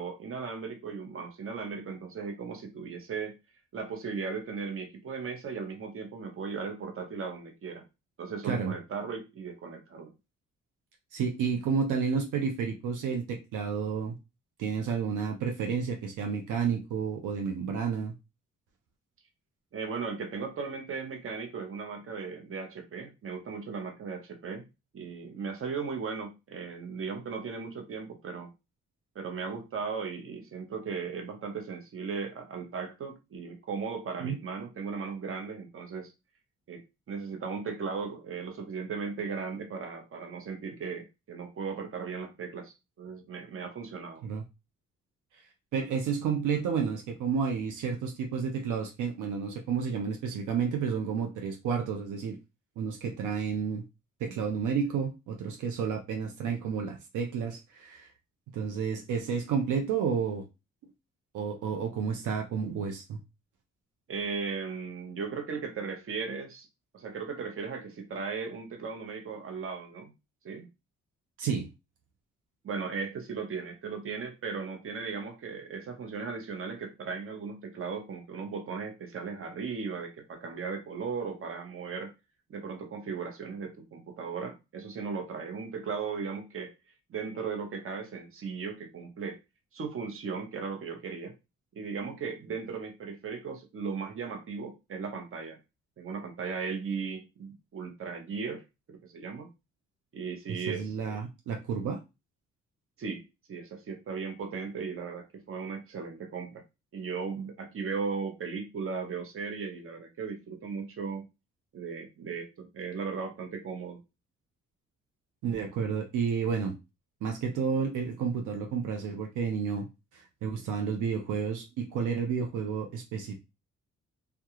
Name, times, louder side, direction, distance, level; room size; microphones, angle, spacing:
voice 1, 0.0-3.4 3.7-7.9 8.2-10.1 19.7-24.6 24.9-28.5 29.1-36.1 36.7-44.2 64.1-66.7 66.9-70.1 70.4-70.7 72.6-82.1 82.5-86.7 87.1-89.4 89.7-91.3 91.7-95.6 96.0-98.6 98.9-99.5 100.1-101.2 103.0-103.2 103.5-106.6 106.9-111.3 111.7-114.0, right 5 dB, 45° right, 0.8 m, -37 dB
voice 2, 11.1-14.1 14.6-18.1 34.2-34.4 44.2-44.4 45.7-52.4 52.8-53.8 54.2-58.1 58.5-60.4 61.3-63.2 71.4-71.7 100.5-102.0 115.4-116.7 117.2-119.9 120.1-123.3, right 6 dB, 80° right, 0.6 m, -31 dB
2.3 x 2.2 x 2.9 m
cardioid pair, 70°, 30 cm